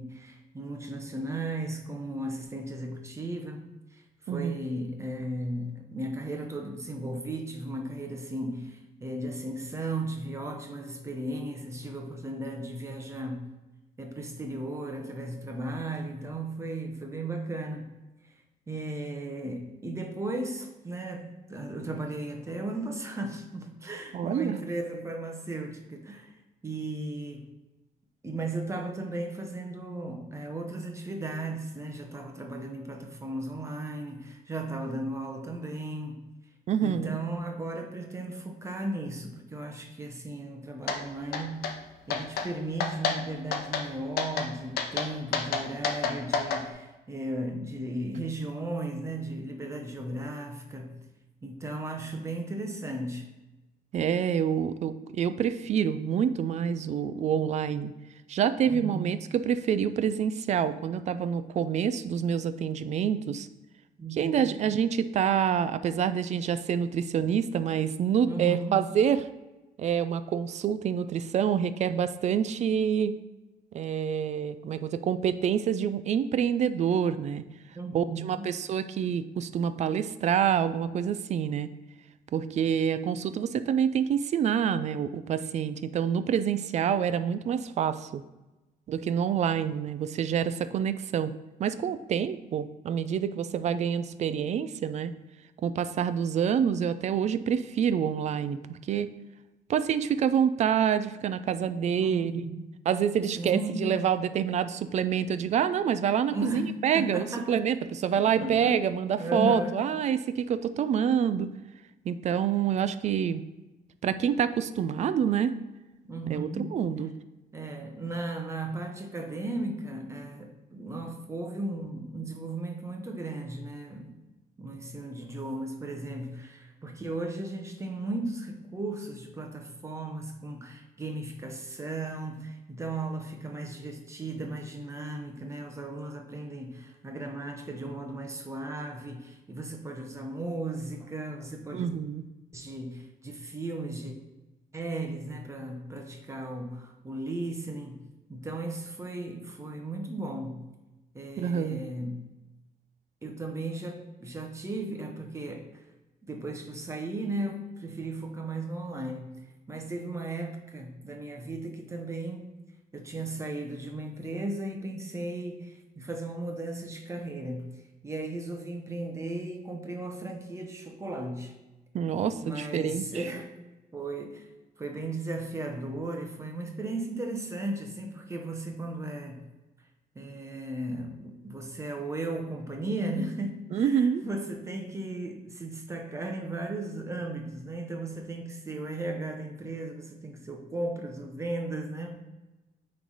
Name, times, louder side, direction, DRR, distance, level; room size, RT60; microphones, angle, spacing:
voice 1, 0.0-3.6 3.9-13.4 14.0-17.9 18.7-26.3 26.6-27.5 28.2-36.2 36.8-41.7 42.1-51.0 51.4-53.3 58.7-59.2 64.0-64.5 68.2-68.8 77.7-78.5 102.0-102.7 103.4-104.0 106.3-107.6 108.2-108.8 109.2-109.8 116.0-116.9 117.5-124.2 124.6-141.9 142.5-144.1 144.7-148.0 148.3-150.6 151.1-152.3 153.2-155.8 156.3-159.4 159.7-162.5 162.9-167.8 168.0-171.5 172.4-173.5 173.9-174.5 174.8-179.4 180.1-192.2, right 2 dB, 20° right, 3 dB, 0.8 m, -36 dB
voice 2, 4.3-4.6 24.1-24.6 36.7-37.2 53.9-57.9 58.3-63.5 64.1-69.2 69.8-73.2 73.7-77.4 77.9-81.7 82.3-88.2 88.9-91.3 91.6-95.1 95.6-99.1 99.7-102.5 102.9-111.5 112.1-113.4 114.0-115.5 116.3-117.1 141.7-142.2 151.4-151.8 171.9-173.0 183.7-184.2, right 8 dB, 45° right, 12 dB, 0.4 m, -27 dB
sound 1, 40.9-41.0 41.3-41.7 42.1-42.5 42.8-43.2 43.5-43.9 44.2-44.5 44.8-46.6, left 5 dB, 80° left, 0.8 m, -29 dB
9.2 x 3.3 x 4.0 m, 1.1 s
cardioid pair, 155°, 16 cm